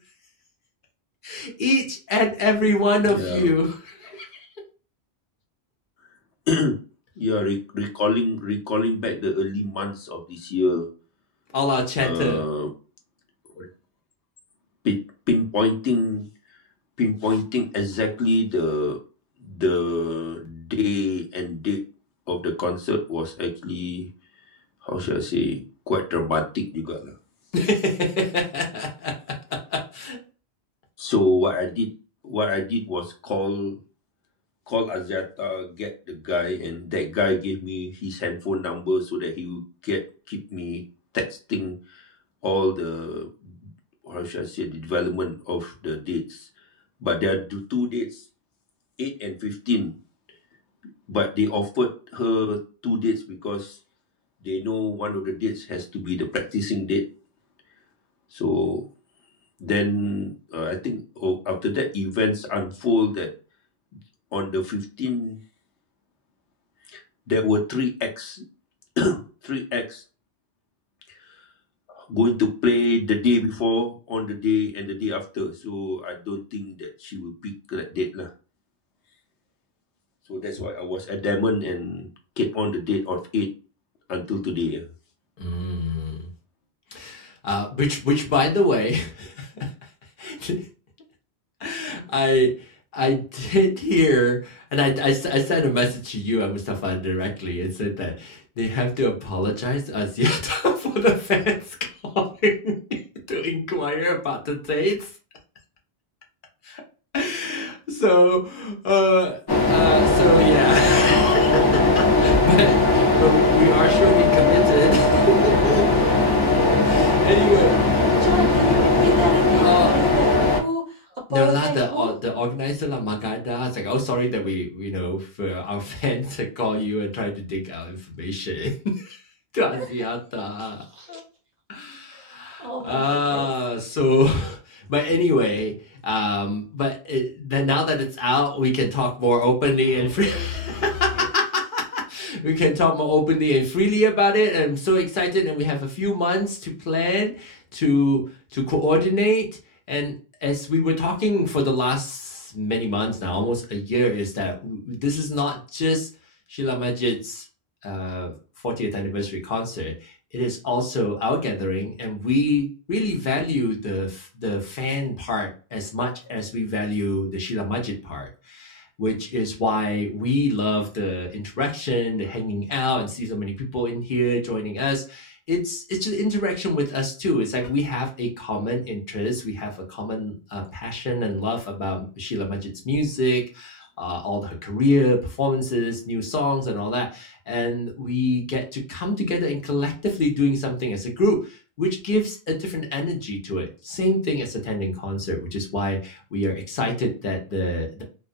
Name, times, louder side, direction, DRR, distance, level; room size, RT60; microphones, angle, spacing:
voice 1, 1.2-4.3 11.5-12.4 27.5-29.1 29.7-30.2 85.4-86.2 86.9-89.5 90.2-90.6 91.6-92.5 92.9-101.6 101.8-101.9 102.1-103.0 103.3-105.0 106.6-106.8 107.1-115.9 116.8-117.7 119.6-119.9 121.3-129.2 129.5-130.8 131.1-131.2 131.7-135.7 136.0-148.2 148.5-149.5 149.9-150.1 150.4-156.1 156.5-157.4 157.8-158.3 158.6-191.4 191.8-198.0, left 1 dB, 55° left, 1 dB, 0.8 m, -24 dB
voice 2, 3.1-3.5 6.5-6.7 7.2-10.9 12.0-12.7 13.6-13.7 14.8-15.0 15.3-16.3 17.0-19.0 19.4-21.8 22.3-24.1 24.8-27.1 31.0-31.9 32.2-33.7 34.7-40.0 40.3-40.8 41.1-42.0 42.4-43.7 44.0-46.5 47.0-48.2 49.0-49.9 51.1-52.6 52.8-53.8 54.4-57.0 58.3-58.9 59.6-63.3 64.3-65.4 66.9-67.0 67.3-68.5 69.0-69.2 69.4-70.0 72.0-78.3 80.3-82.1 82.4-83.5 84.1-84.8 139.9-141.3, left 3 dB, 85° left, 3 dB, 1.0 m, -25 dB
Apartment small quiet bathroom with fan, 109.5-120.6, left 3 dB, 35° left, 0.4 m, -18 dB
voice 3, 118.1-121.0 121.3-122.1 129.7-129.8 130.6-131.2 132.1-132.2 132.6-133.5, right 1 dB, 50° right, 0 dB, 0.6 m, -27 dB
2.3 x 2.2 x 2.4 m, 0.35 s
omnidirectional pair, 1.1 m